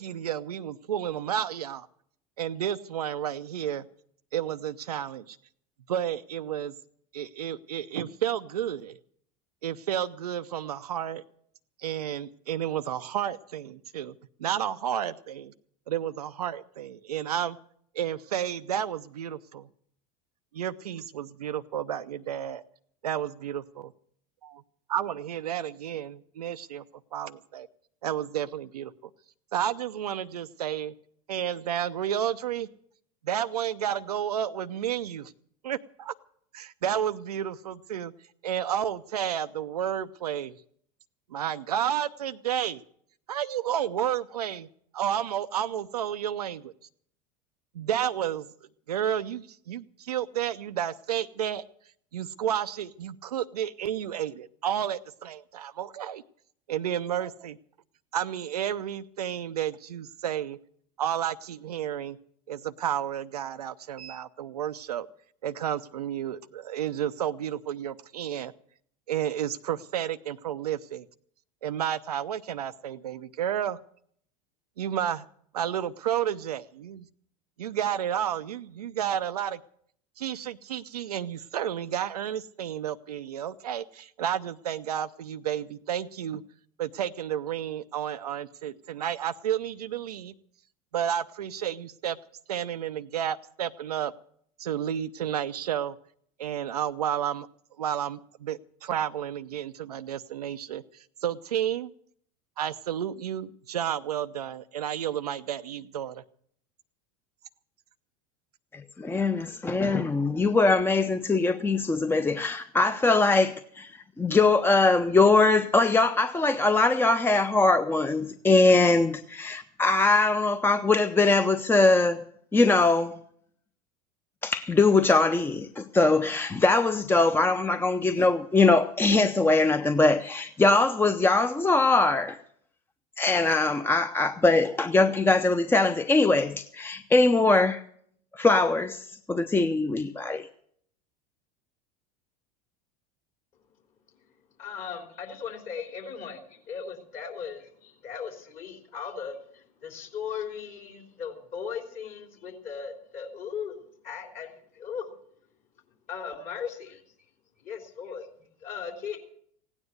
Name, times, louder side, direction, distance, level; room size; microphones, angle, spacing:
voice 1, 0.0-1.9 2.4-3.9 4.3-5.4 5.9-6.7 7.1-9.0 9.6-11.2 11.8-15.5 15.9-17.6 17.9-19.7 20.5-22.6 23.0-23.9 24.4-24.6 24.9-26.8 27.1-27.7 28.0-28.9 29.5-30.9 31.3-32.7 33.2-35.3 35.6-36.1 36.5-38.1 38.4-40.6 41.3-42.8 43.3-44.7 44.9-46.7 47.7-48.5 48.9-51.6 52.1-56.2 56.7-57.6 58.1-60.6 61.0-62.2 62.5-65.1 65.4-68.5 69.1-71.1 71.6-73.8 74.8-75.3 75.5-77.1 77.6-79.6 80.2-86.4 86.8-90.3 90.9-92.2 92.5-94.1 94.6-96.0 96.4-97.5 97.8-101.9 102.6-106.2, right 10 dB, 80° right, 0.6 m, -31 dB
voice 2, 108.7-122.2 122.5-123.2 124.4-132.4 133.2-137.8 138.3-140.5, left 3 dB, 10° left, 0.8 m, -22 dB
voice 3, 144.6-153.8 154.0-155.1 156.1-157.0 157.6-158.3 158.6-159.2, left 7 dB, 40° left, 3.5 m, -37 dB
16.5 x 9.8 x 7.8 m
hypercardioid pair, 80°, 20 cm